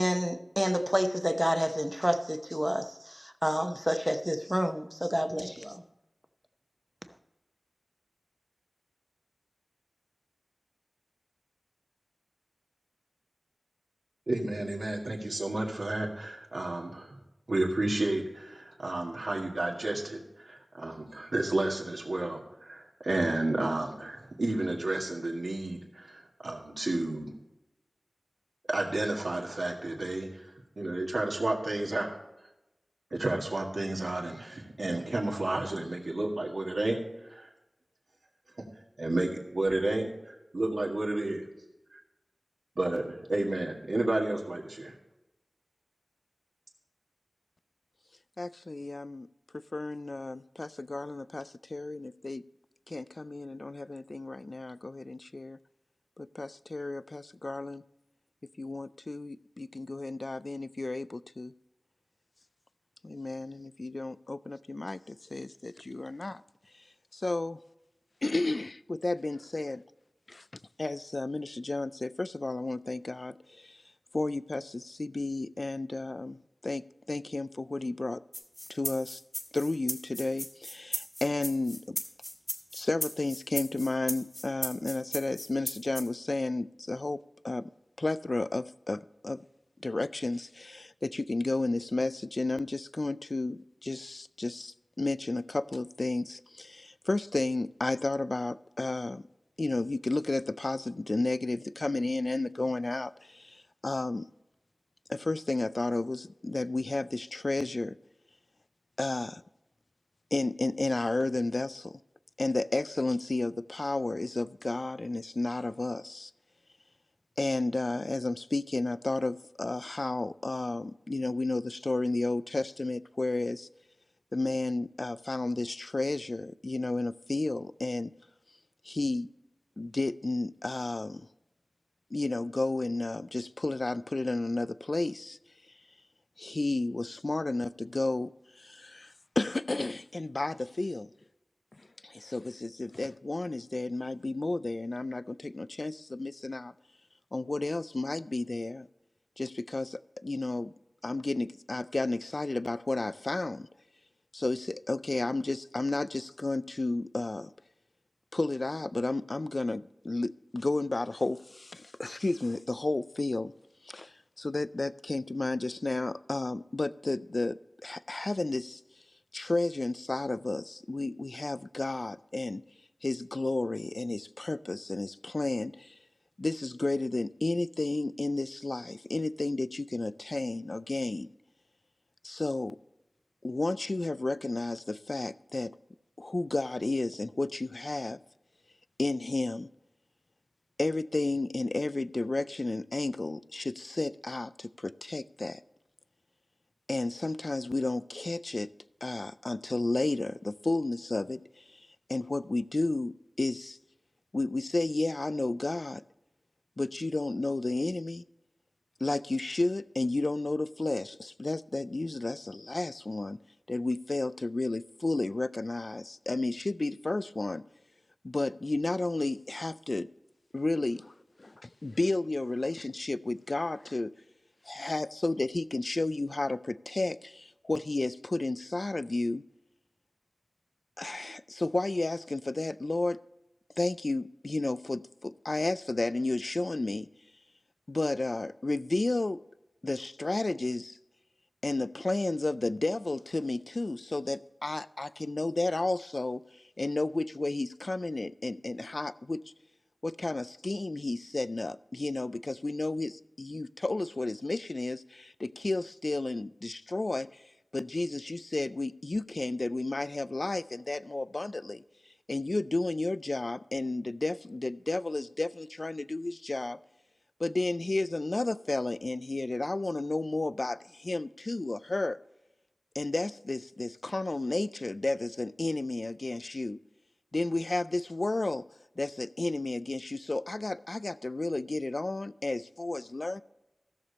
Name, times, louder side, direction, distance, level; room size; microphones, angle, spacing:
voice 1, 0.0-5.8, equal, 5° right, 0.8 m, -29 dB
voice 2, 14.3-17.1 17.5-27.3 28.7-30.4 30.8-32.1 33.1-37.0 37.3-37.5 38.6-38.7 39.0-41.5 41.9-42.0 42.8-44.9, right 2 dB, 80° right, 1.8 m, -31 dB
voice 3, 48.4-49.3 49.5-52.4 52.9-55.6 56.2-57.8 58.6-61.5 63.0-66.4 67.1-67.6 68.2-69.8 70.3-70.4 70.8-73.8 74.1-76.4 76.6-78.2 78.7-79.2 79.5-82.0 82.7-87.2 87.4-87.6 88.0-89.4 89.8-99.2 99.6-104.3 105.1-108.0 109.0-109.4 110.3-111.9 112.4-116.3 117.4-123.7 124.3-128.1 128.8-129.3 129.8-131.3 132.1-135.4 136.4-138.3 138.6-141.1 142.0-146.7 147.3-148.9 149.4-150.7 151.0-153.7 154.3-157.5 158.3-163.5 163.8-168.8 169.3-172.6 173.0-175.9 176.4-181.3 182.2-182.8 183.4-185.7 186.2-188.2 189.0-189.7 190.8-195.6 196.9-198.7 199.0-201.8 202.1-203.8 204.3-206.0 206.8-208.2 209.0-213.4 213.7-217.6 218.2-220.1 220.5-221.1 221.4-224.1 224.7-229.4 231.0-233.2 233.8-237.1 237.9-239.4 239.8-241.0 241.6-246.4 246.8-249.4 250.0-257.3 257.7-261.8 262.3-266.8 267.4-272.2 272.9-276.8 277.3-278.6 279.0-283.4, left 2 dB, 60° left, 0.3 m, -32 dB
sound 1, 78.3-86.0, equal, 15° left, 1.5 m, -36 dB
15.5 x 6.8 x 4.1 m
wide cardioid pair, 60°, 0 cm